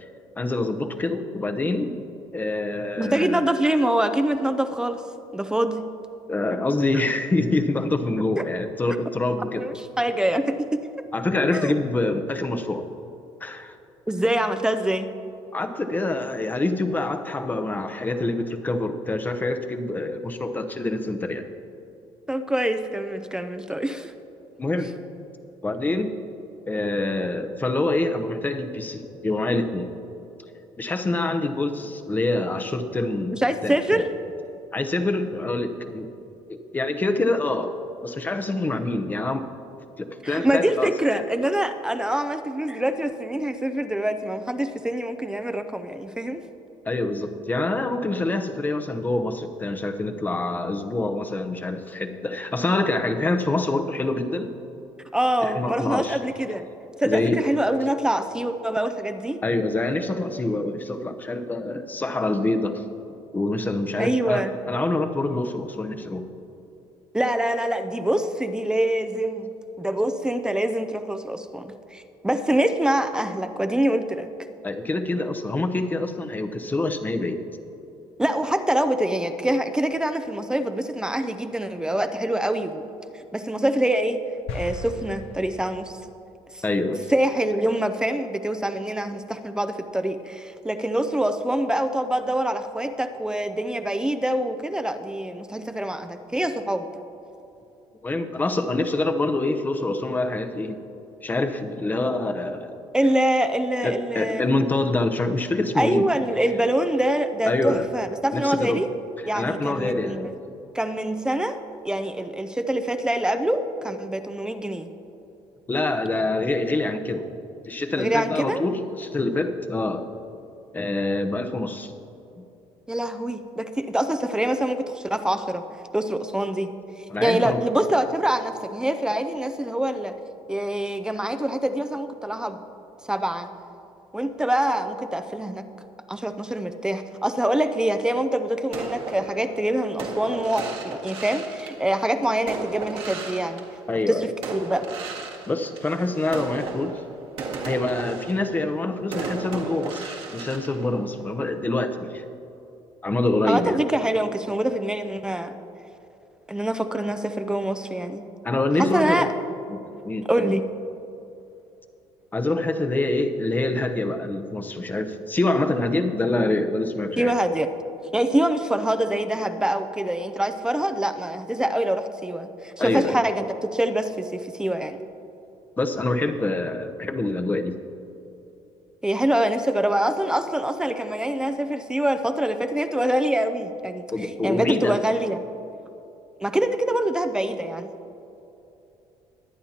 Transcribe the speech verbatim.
انزل اظبطه كده وبعدين محتاج يتنضف ليه؟ ما هو اكيد متنضف خالص، ده فاضي. قصدي يتنضف من جوه يعني تراب وكده مش حاجه يعني. على فكره عرفت اجيب اخر مشروع. ازاي عملتها ازاي؟ قعدت كده على اليوتيوب بقى، قعدت حبه مع الحاجات اللي بتريكفر وبتاع مش عارف، عرفت اجيب المشروع بتاع تشيلدرن سنتر يعني. طب كويس، كمل كمل. طيب المهم وبعدين آه فاللي هو ايه، ابقى محتاج اجيب بي سي يبقى معايا الاثنين. مش حاسس ان انا عندي جولز اللي هي على الشورت تيرم. مش عايز تسافر؟ عايز اسافر اقول لك يعني كده كده اه، بس مش عارف اسافر مع مين يعني. انا ما دي الفكره ان انا انا اه عملت فلوس دلوقتي، بس مين هيسافر دلوقتي؟ ما محدش في سني ممكن يعمل رقم يعني، فاهم؟ ايوه بالظبط. يعني انا ممكن نخليها سفريه مثلا جوه مصر بتاع مش عارف، نطلع اسبوع مثلا مش عارف حته. اصل انا لك حاجه، في حاجات في مصر برضه حلوه جدا اه ما رحناش قبل كده. تصدق فكره حلوه قوي ان اطلع سيوه بقى والحاجات دي. ايوه زي انا نفسي اطلع سيوه ونفسي اطلع مش عارف الصحراء البيضاء ومثلا مش عارف. ايوه انا عمري ما رحت برضه الاقصر واسوان، نفسي اروح. لا لا لا لا دي بص دي لازم، ده بص انت لازم تروح الاقصر واسوان، بس مش مع اهلك. وديني قلت لك كده كده اصلا هما كده كده اصلا هيكسروها عشان هي بعيد. لا وحتى لو بت... يعني كده كده انا في المصايف بتبسط مع اهلي جدا وبيبقى وقت حلو قوي و... بس المصايف اللي هي ايه آه سخنه طريق ساعه ونص. ايوه الساحل يوم ما فاهم بتوسع مننا هنستحمل بعض في الطريق، لكن الاقصر واسوان بقى وتقعد بقى تدور على اخواتك والدنيا بعيده وكده، لا دي مستحيل تسافر مع اهلك، هي صحاب. المهم انا اصلا نفسي اجرب برضه ايه في الاقصر واسوان بقى الحاجات ايه مش عارف اللي هو ال ال المنطاد ده مش عارف مش فاكر اسمه. ايوه البالون ده ده أيوة. تحفه. بس تعرف ان هو غالي يعني. عارف ان هو غالي يعني. كان من سنه يعني الشتاء اللي فات لا اللي قبله كان ب ثمانمية جنيه. لا ده غالي عن كده. الشتاء اللي فات على طول الشتاء اللي فات اه ب ألف ونص. يا لهوي ده كتير. ده اصلا السفريه مثلا ممكن تخش لها في عشرة الاقصر واسوان دي يعني. لا بص لو هتفرق على نفسك هي في العادي الناس اللي هو الجامعات والحتت دي مثلا ممكن تطلعها بسبعة، وانت بقى ممكن تقفلها هناك عشرة اتناشر مرتاح. اصل هقول لك ليه، هتلاقي مامتك بتطلب منك حاجات تجيبها من اسوان يعني فاهم، حاجات معينه تتجاب من الحتت دي يعني. أيوة. تصرف كتير بقى. بس فانا حاسس ان انا لو معايا فلوس هيبقى في ناس بيبقى معاها فلوس مش هنسافر جوه مصر مش هنسافر بره مصر دلوقتي على المدى القريب. عملت فكره حلوه ما كانتش موجوده في دماغي ان انا ان انا افكر ان انا اسافر جوه مصر يعني. انا نفسي أنا... قول لي. عايز اروح الحته اللي هي ايه اللي هي الهاديه بقى اللي في مصر مش عارف. سيوه عامه هاديه ده اللي ده اللي سمعته. سيوه هاديه يعني سيوه مش فرهاده زي دهب بقى وكده يعني. انت لو عايز تفرهد لا ما هتزهق قوي لو رحت سيوه عشان أيوة. فيهاش حاجه انت بتتشيل بس في في سيوه يعني. بس انا بحب بحب الاجواء دي. هي حلوه قوي نفسي اجربها. اصلا اصلا اصلا اللي كان مجاني ان انا اسافر سيوه الفتره اللي فاتت هي بتبقى غاليه قوي يعني يعني بجد بتبقى غاليه. ما كده كده برضه دهب بعيده يعني.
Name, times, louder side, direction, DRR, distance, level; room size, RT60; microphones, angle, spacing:
voice 1, 0.4-2.0 2.3-3.4 6.3-9.6 11.1-12.9 13.4-13.7 15.5-21.5 24.6-24.9 25.6-26.1 26.7-29.9 30.8-34.0 34.7-36.1 36.5-39.5 40.0-40.9 46.9-54.5 55.4-56.2 57.0-57.4 59.4-62.8 63.3-64.4 64.7-66.3 74.6-77.4 86.6-87.1 98.0-100.8 101.2-102.7 103.8-106.1 107.5-107.9 108.3-108.8 109.3-110.3 115.7-117.3 117.6-120.1 120.7-121.9 122.4-122.5 127.1-127.6 143.9-144.3 145.5-147.0 147.6-152.2 153.0-153.8 158.4-159.3 159.7-160.6 162.3-167.3 172.8-173.2 175.8-177.8 184.1-185.0, left 2 dB, 15° left, 8 dB, 0.8 m, -26 dB
voice 2, 3.0-5.0 5.3-5.8 8.4-8.5 9.5-10.8 11.5-11.7 14.1-15.1 22.3-24.1 33.3-34.1 40.2-46.4 55.1-56.7 57.0-59.4 64.0-64.5 67.1-69.5 69.8-74.3 78.2-82.8 83.3-84.2 84.5-86.0 86.5-86.6 87.1-96.9 102.9-104.5 105.8-108.9 109.2-110.4 110.7-111.6 111.8-114.9 118.0-118.6 122.9-125.6 125.9-126.7 127.0-130.1 130.5-132.6 133.1-133.5 134.1-135.7 136.1-143.6 144.1-144.8 153.5-155.5 156.5-158.2 158.8-159.3 160.3-160.6 167.2-167.7 168.1-175.0 179.0-185.4 186.4-187.9, right 1 dB, 10° right, 8 dB, 0.5 m, -25 dB
sound 1, 84.5-86.1, left 3 dB, 75° left, 0.9 m, -37 dB
sound 2, 138.7-144.1 144.4-151.6, right 4 dB, 65° right, 1.8 m, -35 dB
22.5 x 8.7 x 2.9 m, 2.8 s
cardioid pair, 120°, 10 cm